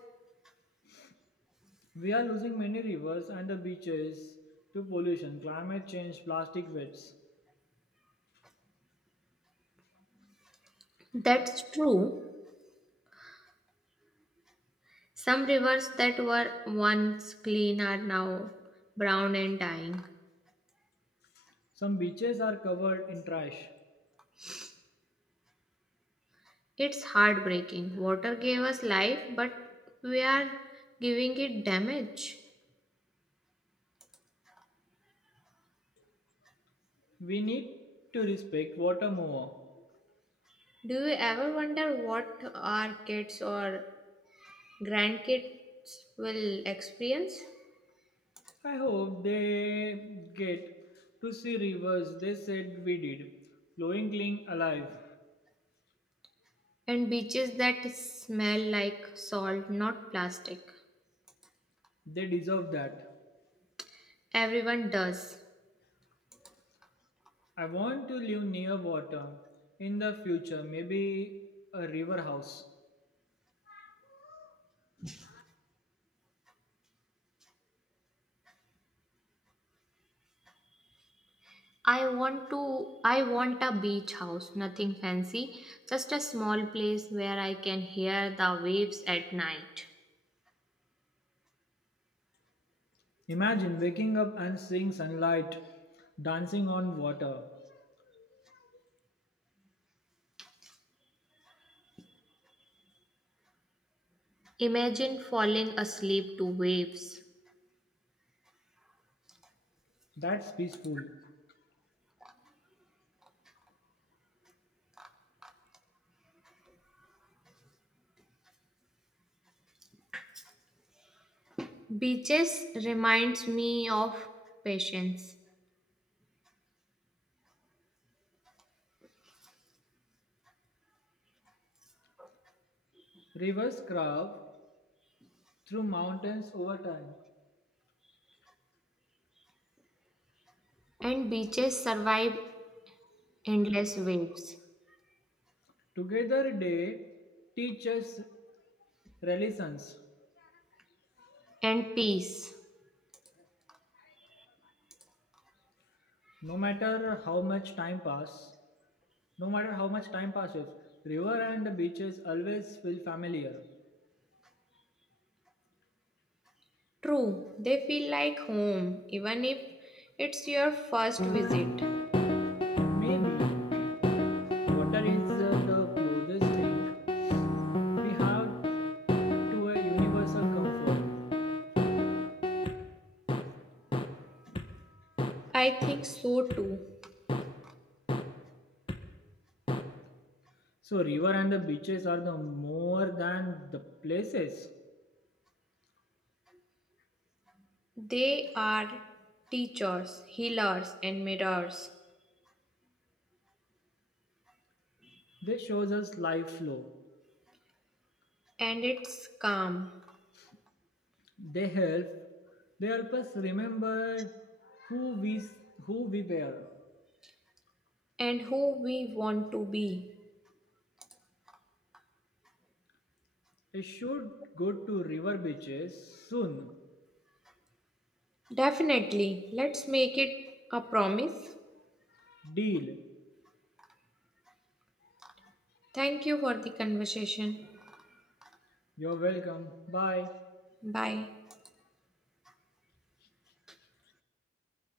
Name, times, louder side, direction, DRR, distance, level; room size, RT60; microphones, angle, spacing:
voice 1, 1.9-4.2 4.7-7.1 21.8-23.7 37.2-37.7 38.1-39.5 48.6-50.7 51.2-53.2 53.8-55.0 62.1-62.9 67.6-69.4 69.8-71.3 71.7-72.6 73.7-74.5 75.2-75.4 93.3-95.7 96.2-97.4 98.1-98.3 110.2-111.1 133.3-134.3 135.7-137.1 146.0-147.0 147.6-148.2 149.2-149.9 151.2-151.4 156.4-158.5 159.4-160.7 161.0-163.6 172.9-173.5 173.7-173.9 174.7-176.8 177.2-177.4 178.0-178.6 179.5-181.0 184.5-184.7 190.8-194.7 205.4-206.9 210.4-210.5 211.4-212.1 212.8-214.3 214.6-216.6 223.7-226.7 232.3-233.0 239.0-240.3, left 2 dB, 50° left, 10 dB, 1.1 m, -33 dB
voice 2, 11.1-12.2 13.2-13.4 15.2-18.5 19.0-20.1 24.4-24.7 26.8-29.5 30.0-30.5 31.0-32.4 40.8-43.8 44.4-45.5 45.9-47.4 56.9-60.6 64.3-65.3 75.0-75.2 81.8-89.9 104.6-107.2 115.0-115.1 115.4-115.5 120.1-120.2 121.6-124.3 124.6-125.2 132.2-132.3 141.0-142.4 143.4-144.5 151.6-152.5 167.0-169.6 169.9-171.7 185.5-186.8 198.0-199.0 199.5-201.9 208.6-209.9 218.2-220.0 228.5-230.3 230.7-231.4 235.9-237.7 240.8-241.3, equal, 5° right, 7 dB, 1.0 m, -31 dB
sound 1, 171.2-182.7 183.3-183.4 183.9-184.1 184.6-184.7 185.2-185.3 185.8-186.0 186.5-186.6 187.3-187.4 188.1-188.2 188.9-189.0 189.7-189.8, left 1 dB, 25° left, 1.2 m, -30 dB
23.0 x 21.5 x 5.4 m, 1.2 s
head